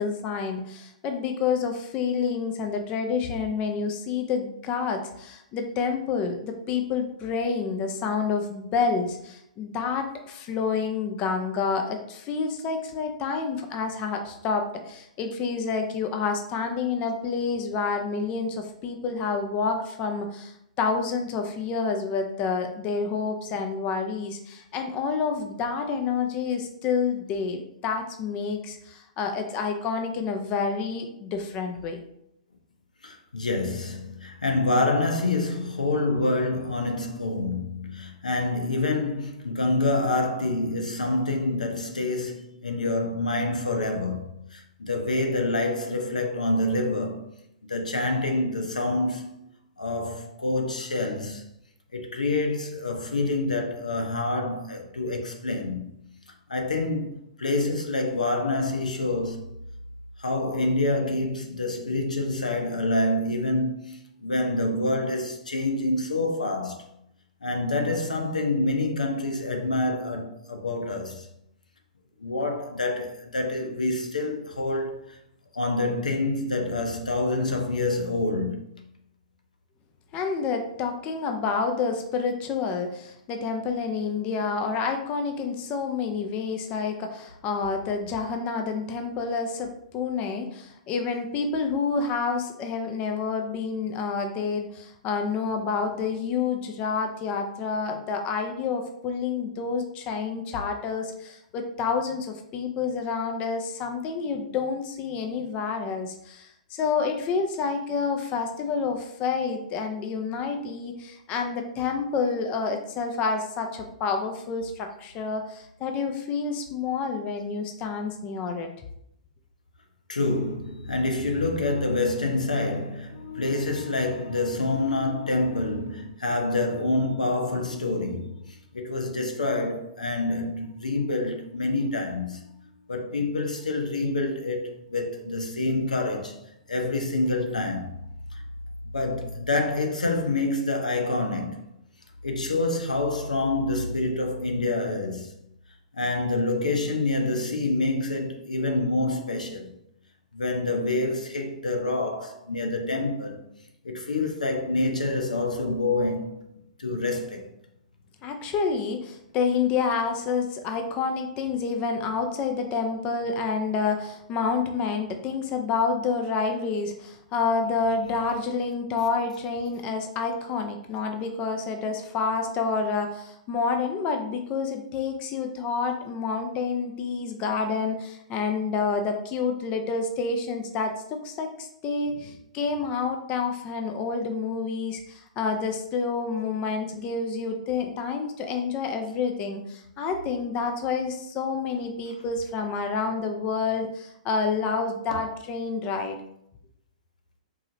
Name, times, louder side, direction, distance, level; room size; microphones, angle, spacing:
voice 1, 0.0-32.0 80.1-118.7 158.2-196.2, left 5 dB, 30° left, 0.5 m, -28 dB
voice 2, 33.0-47.3 47.6-49.5 49.8-51.4 51.9-55.9 56.5-59.6 60.2-66.9 67.4-71.3 72.2-75.2 75.5-78.6 120.1-132.4 132.9-136.4 136.7-137.9 138.3-138.4 138.9-141.6 142.2-145.3 145.9-149.7 150.3-153.4 153.8-156.4 156.8-157.5, left 2 dB, 90° left, 0.7 m, -27 dB
4.8 x 2.8 x 2.7 m
hypercardioid pair, 120°, 4 cm